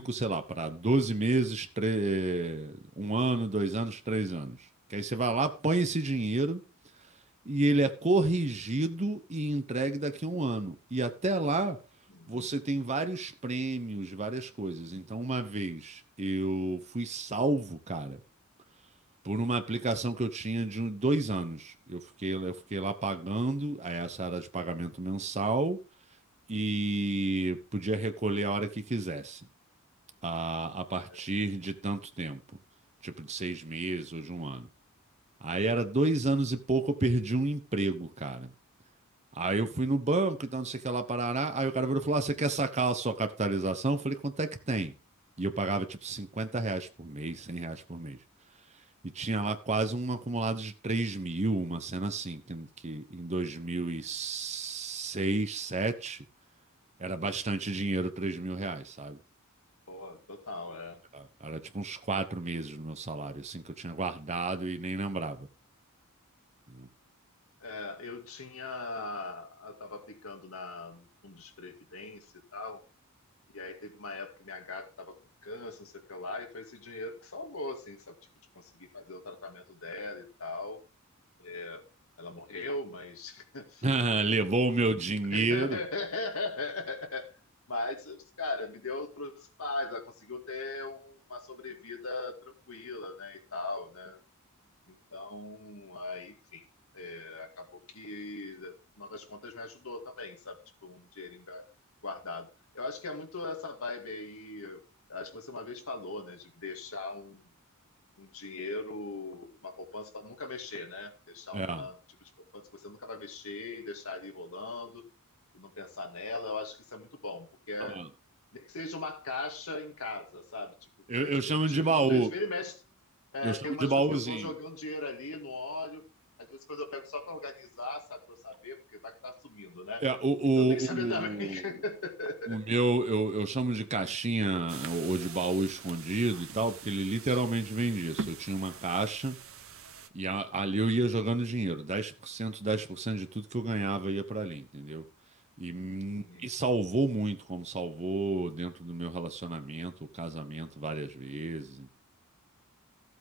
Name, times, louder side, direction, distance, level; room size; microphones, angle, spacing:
voice 1, 0.0-6.6 7.4-11.8 12.3-18.2 19.2-25.8 26.5-29.4 30.2-32.4 33.0-34.7 35.4-38.5 39.3-44.9 45.4-48.2 49.0-56.2 57.0-59.2 61.1-65.5 66.7-66.9 83.8-85.8 111.5-111.9 117.8-118.1 121.1-122.3 123.4-124.5 130.0-131.6 132.5-139.4 140.1-145.0 145.6-151.9, right 2 dB, 30° right, 1.0 m, -30 dB
voice 2, 59.9-61.0 67.6-72.8 73.5-78.2 78.6-80.8 81.4-81.8 82.2-83.9 85.3-87.4 87.7-94.2 94.9-96.6 96.9-101.6 102.0-102.5 102.7-104.8 105.1-107.4 108.2-112.0 112.5-115.0 115.5-118.0 118.5-120.7 121.2-122.7 123.3-126.1 126.4-128.8 129.0-130.0 130.6-132.6 146.0-146.5, left 2 dB, 70° left, 2.3 m, -39 dB
Putting out fire, 134.7-140.1, right 5 dB, 65° right, 1.0 m, -43 dB
15.0 x 8.0 x 3.6 m
head